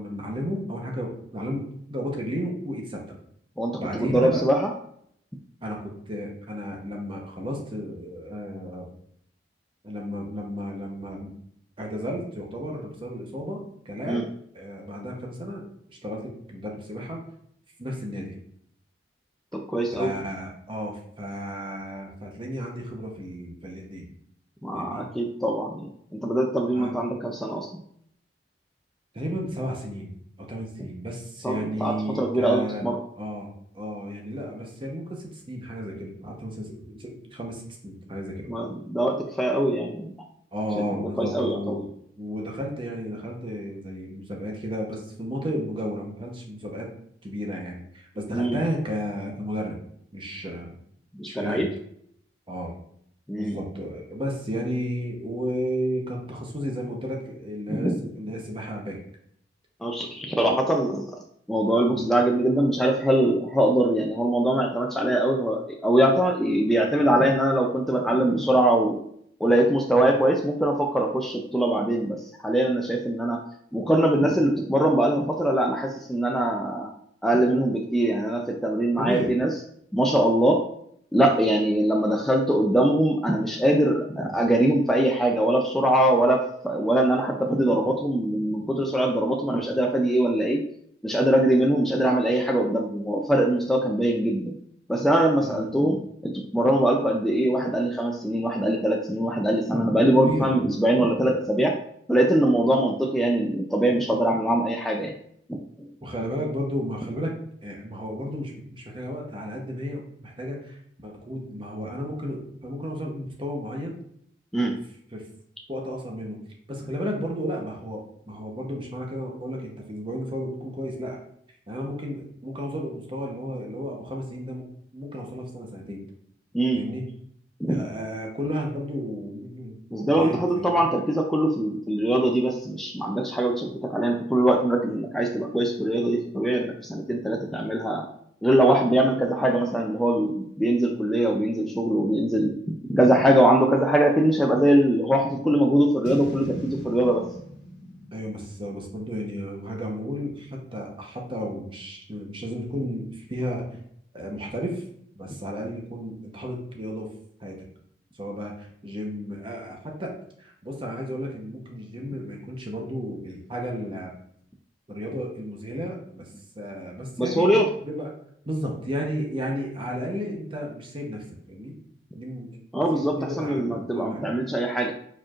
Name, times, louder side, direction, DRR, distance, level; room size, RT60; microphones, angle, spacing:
voice 1, 0.0-3.2 3.8-4.4 5.6-8.9 9.8-11.3 11.8-14.3 14.5-17.2 17.8-18.4 19.9-24.1 24.7-25.1 26.7-26.9 29.1-32.8 33.2-38.5 40.5-41.9 42.2-46.9 47.2-49.8 50.1-50.8 51.3-51.6 52.5-52.7 53.4-59.0 61.9-62.0 79.0-79.3 95.4-95.6 100.2-100.6 106.0-107.3 107.6-114.0 114.6-114.8 115.1-115.2 115.7-116.4 116.7-121.2 121.7-126.0 126.7-127.1 127.7-130.8 148.1-153.7 154.1-154.8 155.1-157.1 157.4-157.6 158.1-160.1 160.4-164.1 164.9-166.3 166.6-168.1 168.4-171.8 172.1-174.2, equal, 30° right, 0 dB, 0.8 m, -33 dB
voice 2, 3.6-4.7 14.1-14.2 19.5-20.1 24.6-25.9 26.2-27.7 31.4-33.0 38.5-40.1 40.9-41.8 48.3-48.6 51.2-51.7 53.3-53.6 57.7-58.0 59.8-61.1 61.5-69.0 69.4-73.4 73.7-76.9 77.2-79.5 79.9-80.6 81.1-90.6 91.0-94.5 94.9-101.8 102.1-105.1 105.5-105.6 114.5-114.7 126.5-126.8 127.6-127.8 129.9-138.1 138.4-147.2 167.2-167.7 172.7-174.9, right 1 dB, ahead, 0 dB, 0.4 m, -22 dB
Boom, 146.0-149.4, equal, 75° left, 1.2 m, -38 dB
4.7 x 4.4 x 2.4 m, 0.67 s
head